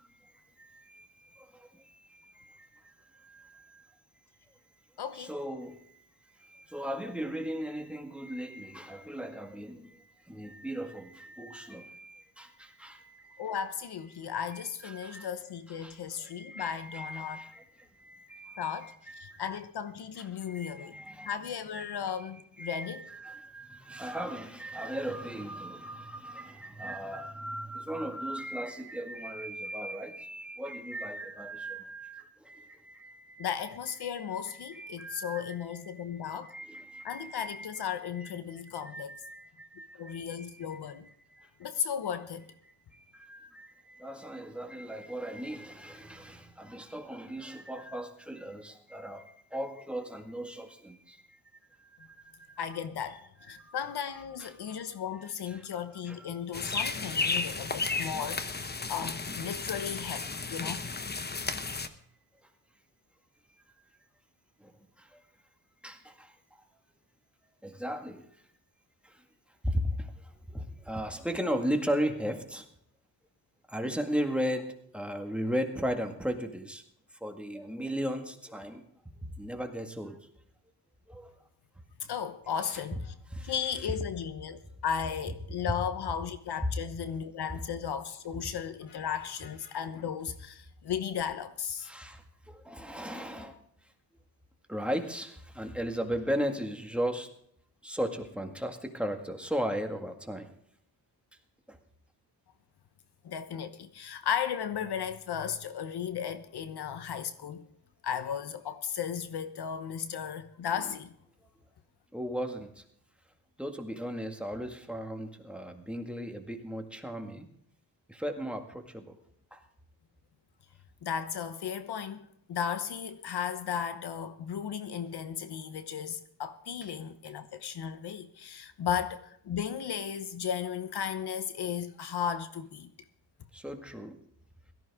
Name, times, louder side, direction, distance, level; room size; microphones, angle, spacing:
voice 1, 0.0-3.8 5.1-13.6 14.1-15.3 15.7-18.8 19.1-19.5 20.2-21.4 21.7-21.9 22.6-41.5 42.9-51.4 51.8-52.0 52.2-52.6 53.5-53.8 54.4-54.8 55.5-55.8 56.1-56.4 60.2-60.3 64.6-65.2 65.8-66.6 67.6-68.3 69.0-69.2 69.6-72.7 73.7-76.8 77.2-78.8 79.4-80.2 81.1-81.4 83.3-83.5 91.8-93.6 94.7-97.3 97.8-100.5 101.7-101.8 112.1-112.8 113.6-117.5 118.1-119.1 119.5-119.6 133.5-134.2, equal, 5° right, 2.0 m, -37 dB
voice 2, 5.0-5.3 13.4-17.5 18.6-20.9 21.2-23.1 33.4-36.5 37.0-39.1 39.9-41.1 41.6-42.5 52.6-58.6 58.9-60.8 82.1-83.1 83.4-91.9 103.2-107.6 108.0-111.1 121.0-132.9, left 8 dB, 65° left, 1.0 m, -35 dB
sound 1, 56.5-61.9, left 4 dB, 25° left, 1.0 m, -33 dB
17.0 x 14.0 x 3.6 m
cardioid pair, 90°, 43 cm